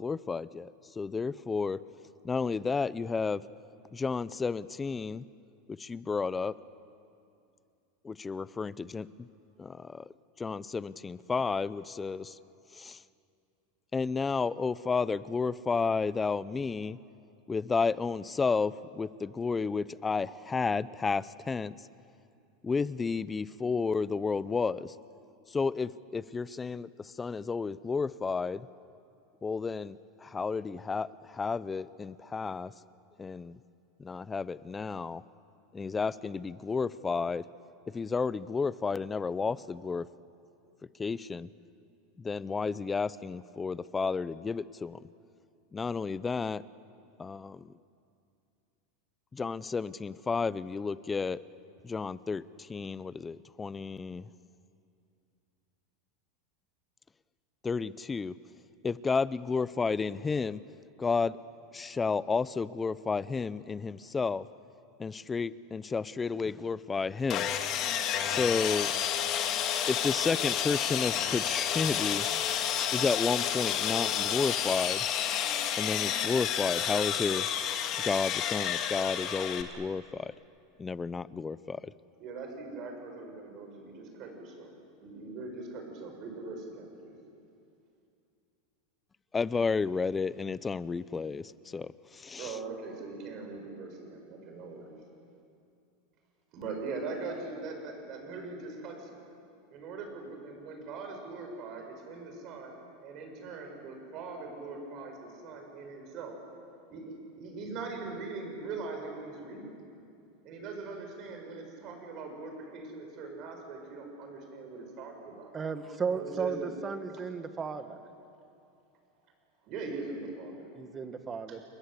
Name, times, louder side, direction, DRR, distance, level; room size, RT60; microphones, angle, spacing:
voice 1, 0.0-1.8 2.2-3.4 3.9-5.2 5.7-6.5 8.0-9.3 9.6-10.0 10.4-12.4 12.7-13.0 13.9-17.0 17.5-21.7 22.6-24.9 25.5-28.7 29.4-32.7 33.2-33.6 34.0-35.2 35.7-37.4 37.9-40.1 41.0-41.5 42.2-45.0 45.7-46.6 47.2-47.7 49.3-51.4 51.8-54.3 57.6-58.3 58.8-60.6 61.0-61.4 61.7-64.5 65.0-67.5 68.2-68.9 69.9-72.3 72.9-75.1 75.8-77.5 78.0-80.3 80.8-81.8 89.3-92.6, left 4 dB, 15° left, 18 dB, 0.6 m, -32 dB
Sawing, 67.3-79.6, left 9 dB, 45° left, 2.2 m, -30 dB
voice 2, 82.2-84.7 85.0-87.1 92.4-95.0 96.5-99.2 99.7-102.7 103.0-106.3 106.9-109.8 110.4-115.5 116.1-116.7 119.6-120.7, right 3 dB, 45° right, 3 dB, 7.4 m, -41 dB
voice 3, 115.5-118.0 120.7-121.7, right 5 dB, 20° right, 8 dB, 1.8 m, -35 dB
29.5 x 21.0 x 8.3 m, 2.6 s
supercardioid pair, 130°, 0 cm